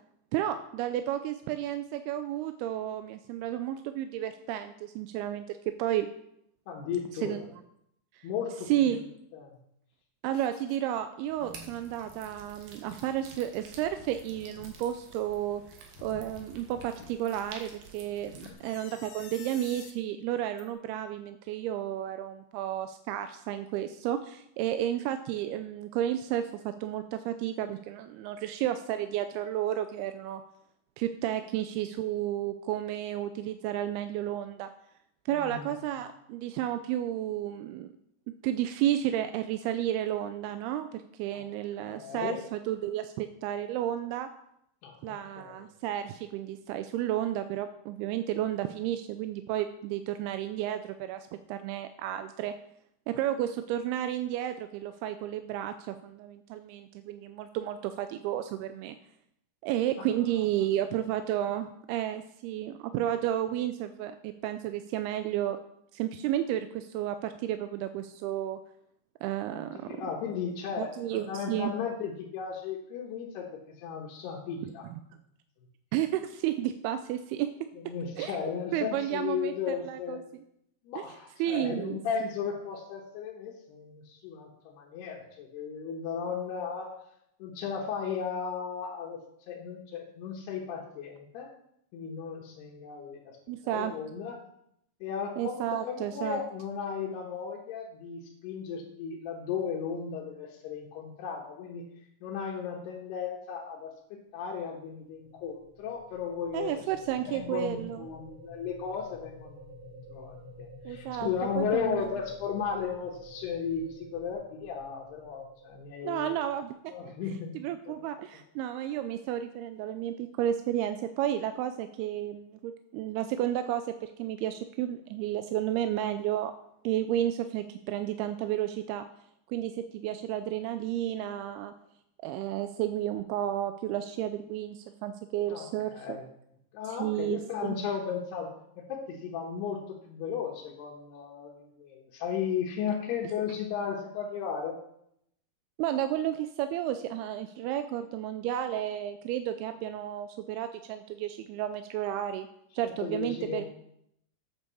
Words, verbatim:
Però dalle poche esperienze che ho avuto mi è sembrato molto più divertente sinceramente, perché poi secondo... molto sì. più Allora ti dirò, io sono andata mm, a fare su- surf in un posto eh, un po' particolare perché ero andata con degli amici, loro erano bravi mentre io ero un po' scarsa in questo e, e infatti mm, con il surf ho fatto molta fatica perché non, non riuscivo a stare dietro a loro che erano più tecnici su come utilizzare al meglio l'onda. Però la Mhm. cosa, diciamo, più, più difficile è risalire l'onda, no? Perché nel Ok. surf tu devi aspettare l'onda, Ah, ok. la surfi, quindi stai sull'onda, però ovviamente l'onda finisce, quindi poi devi tornare indietro per aspettarne altre. È proprio questo tornare indietro che lo fai con le braccia fondamentalmente, quindi è molto molto faticoso per me. E Ah, quindi ho provato, eh sì, ho provato windsurf e penso che sia meglio semplicemente per questo, a partire proprio da questo eh, ok. Ah, quindi cioè, motivo, sì. fondamentalmente ti piace più il windsurf perché sei una persona pigra. Sì, di base sì, Nel, cioè, nel se senso vogliamo di metterla surf, così. ma cioè, non Sì, sì. penso che possa essere messa in nessun'altra maniera, cioè, che non, non ce la fai a, a- cioè, non, cioè, non sei paziente, quindi non sei in grado di aspettare Esatto, l'onda, e al conto esatto, contrario esatto. non hai la voglia di spingerti laddove l'onda deve essere incontrata, quindi non hai una tendenza ad aspettare, a venire incontro, però vuoi Eh, che cioè, forse anche quello. vengono, le cose vengono incontro a te. Scusa, Esatto, non poi volevo con... trasformarla in una sessione di psicoterapia, però cioè, mi No, hai... no, vabbè, ti preoccupare. No, ma io mi stavo riferendo alle mie piccole esperienze. Poi la cosa è che mh, la seconda cosa è perché mi piace più, il- secondo me è meglio il windsurf è che prendi tanta velocità. Quindi se ti piace l'adrenalina, eh, segui un po' più la scia del windsurf anziché il Ok, surf. ah, ok, Sì, questa non sì. ci avevo pensato. In effetti si va molto più veloce con uh, il Wind. Sai fino a che velocità si può arrivare? Ma da quello che sapevo, si- ah, il record mondiale credo che abbiano superato i centodieci chilometri orari. Certo, ovviamente centodieci per...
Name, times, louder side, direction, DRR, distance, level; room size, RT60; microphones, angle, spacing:
voice 1, 0.3-6.1 7.2-7.4 8.1-8.3 8.7-9.0 10.2-30.4 31.0-34.7 35.3-37.9 38.4-44.3 45.0-52.5 53.1-59.0 59.6-65.6 65.9-68.6 69.2-69.8 70.8-71.7 75.9-77.5 78.2-78.4 78.7-79.5 79.9-80.2 81.4-82.0 93.5-93.9 95.4-96.4 106.5-108.0 110.9-111.3 111.6-112.1 116.0-116.9 117.5-126.5 126.8-129.0 129.5-131.7 132.2-136.2 136.9-137.8 145.8-152.5 152.7-153.7, right 12 dB, 85° right, 9 dB, 2.5 m, -32 dB
voice 2, 6.7-7.5 8.2-8.9 9.3-9.6 18.3-18.6 35.3-35.7 41.3-41.4 41.9-42.4 44.8-45.6 60.0-60.4 69.5-73.5 73.8-74.9 77.8-80.2 80.8-87.0 87.4-89.2 89.5-91.5 91.9-93.4 93.6-94.4 95.0-101.9 102.2-106.8 107.2-109.6 110.1-116.3 116.9-117.5 117.9-118.0 135.5-136.3 136.7-144.8 152.8-153.7, left 7 dB, 85° left, -3 dB, 3.3 m, -35 dB
sound 1, 10.3-10.8 11.2-12.9 13.7-15.1 15.7-17.4 18.5-20.0 20.6-20.7, left 7 dB, 70° left, 1.9 m, -52 dB
sound 2, 11.4-18.5, right 5 dB, 65° right, 3.1 m, -50 dB
sound 3, 104.9-116.9, equal, 35° right, 4.0 m, -50 dB
8.5 x 8.1 x 6.8 m, 0.76 s
omnidirectional pair, 4.6 m